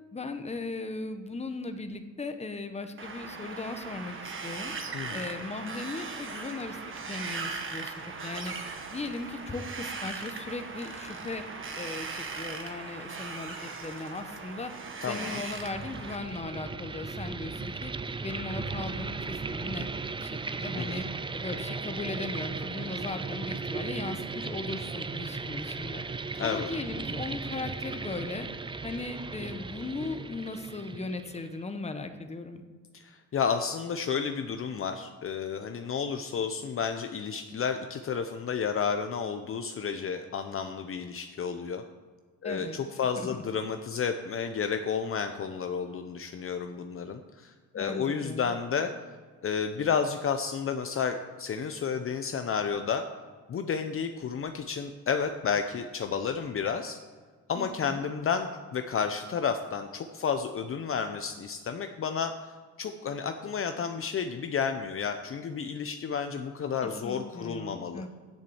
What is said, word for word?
Ben, eee, bununla birlikte, eee, başka bir soru daha sormak istiyorum. Buyurun. Eee, mahremiyet ve güven arasındaki dengeyi nasıl kuruyorsun peki? Yani, diyelim ki çok kıskanç ve sürekli şüphe, eee, çekiyor, yani, senin hareketlerinden. Aslında senin Tamam. ona verdiğin güvenle alakalı. Sen diyorsun ki benim ona tavrım kesinlikle net bir şekilde, Hı hani, hı. böyle bir şey kabul edemiyorum ki bunu da zaten büyük ihtimalle yansıtmış olursun ilişkinin içinde. Ama Evet. diyelim ki onun karakteri böyle. Hani, eee, bunu nasıl yönetirdin? Onu merak ediyorum. Ya, aslında şöyle bir durum var. Eee, hani, ne olursa olsun bence ilişkiler iki tarafın da yararına olduğu sürece anlamlı bir ilişki oluyor. Eee, çok Evet. Hı fazla hı. dramatize etmeye gerek olmayan konular olduğunu düşünüyorum bunların. Eee, o Bence de öyle. yüzden de, eee, birazcık aslında mesela senin söylediğin senaryoda bu dengeyi kurmak için evet, belki çabalarım biraz Hı ama hı. kendimden ve karşı taraftan çok fazla ödün vermesini istemek bana çok, hani, aklıma yatan bir şey gibi gelmiyor ya. Çünkü bir ilişki bence bu kadar zor Kesinlikle öyle. kurulmamalı. Hıh.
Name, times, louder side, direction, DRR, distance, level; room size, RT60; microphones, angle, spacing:
voice 1, 0.1-4.7 5.1-7.9 8.2-11.4 11.7-14.7 15.0-17.9 18.2-19.9 20.2-21.0 21.3-26.0 26.4-28.5 28.8-32.6 42.4-42.8 43.2-43.4 47.7-48.5 57.5-58.0 67.0-68.1, left 3 dB, 20° left, 8 dB, 1.1 m, -38 dB
Wind, 3.0-16.2, right 4 dB, 45° right, 1.5 m, -39 dB
voice 2, 4.9-5.3 15.0-15.4 20.8-21.1 26.4-26.7 32.9-41.8 42.4-48.9 49.4-53.0 53.5-57.0 57.5-62.3 62.8-68.0, left 6 dB, 45° left, 7 dB, 0.7 m, -31 dB
sound 1, 14.9-31.6, right 4 dB, 15° right, 0.5 m, -37 dB
7.5 x 7.3 x 8.0 m, 1.5 s
cardioid pair, 90°, 30 cm